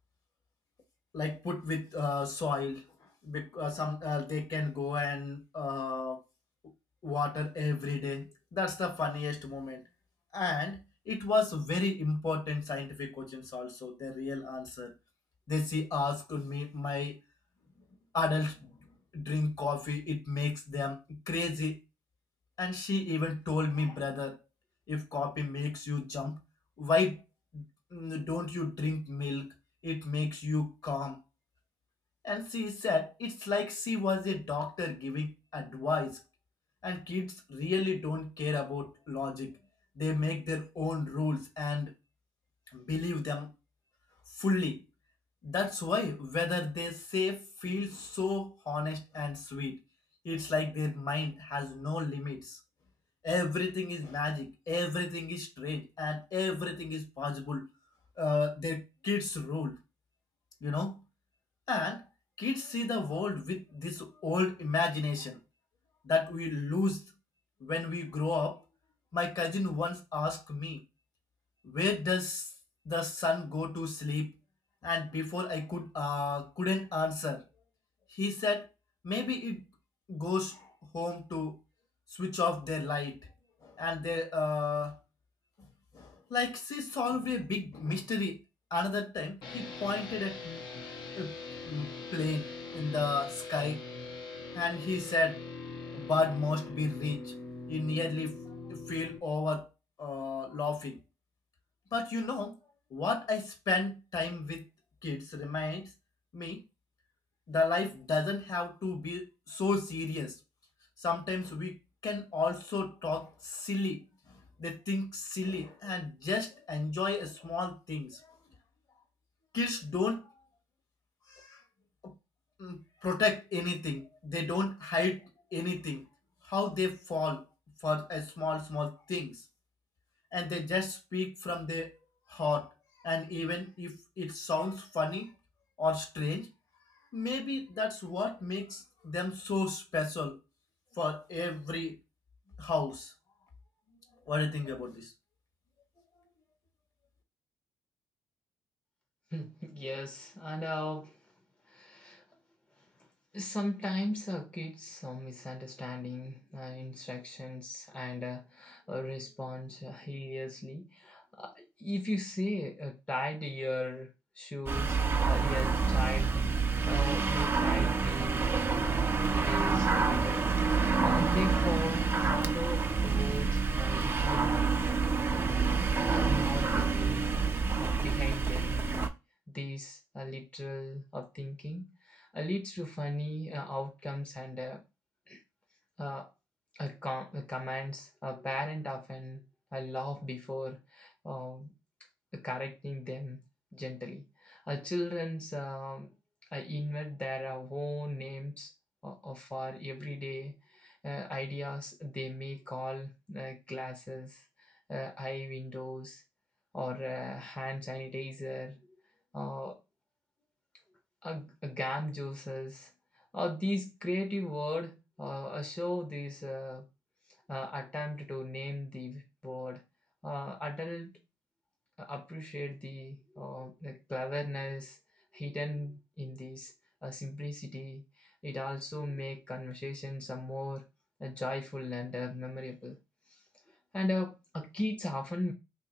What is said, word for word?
like put with uh, soil, because some uh, they can go and uh, water every day. That's the funniest moment. And it was very important scientific questions also, the real answer. They see asked me my adults drink coffee, it makes them crazy. And she even told me, brother, if coffee makes you jump, why mm, don't you drink milk? It makes you calm. And she said it's like she was a doctor giving advice. And kids really don't care about logic. They make their own rules and believe them fully. That's why whether they say feels so honest and sweet. It's like their mind has no limits. Everything is magic, everything is strange, and everything is possible. Uh, their kids rule, you know, and kids see the world with this old imagination that we lose when we grow up. My cousin once asked me, where does the sun go to sleep? And before I could uh, couldn't answer, he said maybe it goes home to switch off their light. And they uh, like she solved a big mystery. Another time he pointed at a plane in the sky and he said bird must be rich. He nearly f- fell over uh, laughing. But you know what, I spend time with kids reminds me the life doesn't have to be so serious. Sometimes we can also talk silly. They think silly and just enjoy small things. Kids don't mm, protect anything. They don't hide anything. How they fall for a small small things, and they just speak from their heart. And even if it sounds funny or strange, maybe that's what makes them so special for every house. What do you think about this? Yes, and uh, sometimes uh, kids some misunderstanding uh, instructions and uh, uh, response uh, hilariously. Uh, if you say uh, tied your shoes, uh, your child uh, would write in uh, ears and uh, they fo- follow words uh, literally, uh, not looking uh, behind them. These uh, literal of thinking uh, leads to funny uh, outcomes and uh, uh, uh, com- uh, commands. A parent often uh, laugh before um, correcting them gently. Uh, children's um, uh, invent their uh, own names uh, uh, for everyday uh, ideas. They may call uh, glasses, uh, eye windows, or uh, hand sanitizer. Uh, uh, gam juices. Uh, these creative word uh, show this uh, uh, attempt to name the word. Uh, adult appreciate the, uh, the cleverness hidden in this uh, simplicity. It also make conversations uh, more uh, joyful and uh, memorable. And uh, uh, kids often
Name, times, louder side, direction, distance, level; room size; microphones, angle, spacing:
voice 1, 1.1-2.8 3.2-6.2 7.0-9.8 10.3-14.9 15.5-17.2 18.1-18.6 19.1-21.8 22.6-24.4 24.9-26.4 26.8-27.2 27.5-27.6 27.9-29.5 29.8-31.2 32.2-36.2 36.8-39.5 39.9-41.9 42.7-43.5 44.3-44.8 45.4-49.8 50.2-52.6 53.2-57.7 58.2-59.7 60.6-61.0 61.7-62.0 62.4-65.4 66.0-67.0 67.6-68.6 69.1-70.8 71.6-72.5 72.8-74.3 74.8-77.4 78.1-78.7 79.0-79.6 80.1-81.6 82.1-83.3 83.6-85.0 85.6-85.7 85.9-88.4 88.7-90.6 91.2-91.3 91.6-93.8 94.5-95.4 95.9-97.3 97.7-98.4 98.7-99.7 100.0-101.0 101.9-102.5 102.9-104.6 105.0-105.9 106.3-106.6 107.5-110.3 111.0-111.8 112.0-114.0 114.6-118.2 119.5-120.3 121.3-121.6 122.0-122.1 122.6-126.0 126.4-127.4 127.8-129.4 130.3-131.9 132.3-132.7 133.0-135.3 135.8-136.5 137.1-140.4 141.0-142.0 142.6-143.1 144.3-145.1, left 4 dB, 55° left, 1.2 m, -33 dB
sound 1, 89.4-99.2, left 4 dB, 75° left, 0.8 m, -43 dB
voice 2, 149.3-151.2 151.7-152.2 153.0-153.1 153.3-165.0 165.3-166.5 166.9-168.5 168.8-174.7 175.9-177.5 177.8-179.1 179.5-184.8 185.3-185.4 186.0-186.3 186.7-189.5 189.7-191.7 192.3-193.4 193.7-196.1 196.5-198.7 199.0-206.2 206.7-208.8 209.3-209.8 211.2-216.9 217.5-219.8 220.2-221.2 222.0-225.0 225.3-226.7 227.0-230.9 231.2-233.0 233.3-233.4 233.9-235.5, left 1 dB, 15° left, 0.7 m, -38 dB
sound 2, 164.7-179.1, right 4 dB, 30° right, 0.5 m, -28 dB
2.8 x 2.7 x 3.8 m
cardioid pair, 75°, 8 cm